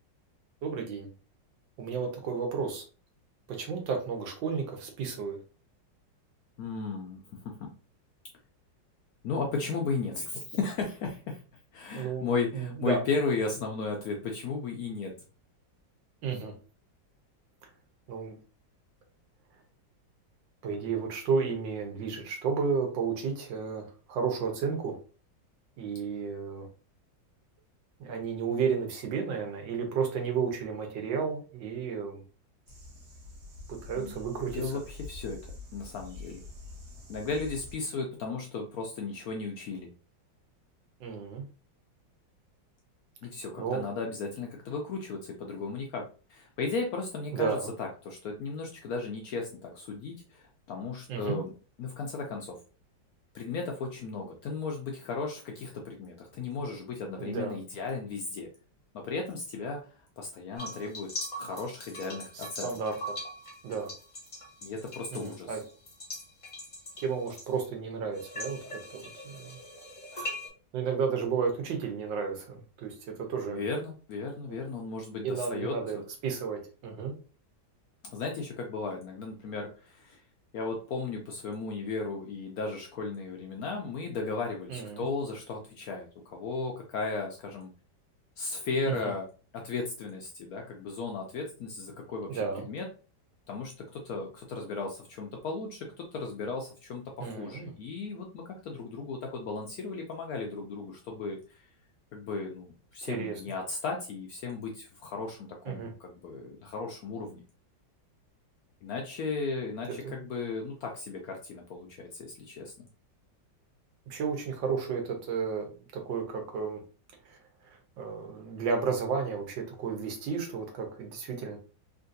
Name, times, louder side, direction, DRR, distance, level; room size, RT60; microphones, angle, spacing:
voice 1, 0.6-1.1 1.8-2.8 3.5-5.4 11.9-12.3 12.5-13.0 16.2-16.5 17.6-17.7 18.1-18.4 20.6-25.0 25.8-26.7 28.0-32.2 33.7-34.7 41.0-41.4 43.6-43.9 47.3-47.7 51.1-51.4 57.2-57.6 62.3-63.1 63.6-63.9 65.1-65.6 67.0-69.6 70.1-70.3 70.7-73.6 74.5-74.6 75.2-76.0 76.2-77.1 84.7-85.1 88.9-89.1 92.3-92.6 97.2-97.7 103.0-103.4 105.6-105.9 110.0-110.1 114.1-116.8 117.2-117.4 117.6-121.6, right 6 dB, 80° right, 3 dB, 1.5 m, -32 dB
voice 2, 6.6-7.7 9.2-11.4 11.7-15.1 34.0-35.4 35.7-36.4 37.1-39.9 43.2-51.5 51.8-52.6 53.3-58.5 58.9-59.9 60.2-61.1 61.4-62.7 64.6-65.6 73.5-76.0 78.0-80.2 80.5-87.7 88.4-89.3 89.5-92.3 92.7-92.9 93.5-101.7 102.1-107.4 108.8-112.9, left 4 dB, 70° left, 2 dB, 0.8 m, -35 dB
Le Jardin de Pamplemousse, 32.7-37.7, left 3 dB, 50° right, 0.9 m, -46 dB
sound 1, 60.6-67.7 68.1-70.5, equal, 35° left, 0.7 m, -41 dB
3.7 x 2.5 x 2.6 m, 0.36 s
omnidirectional pair, 2.0 m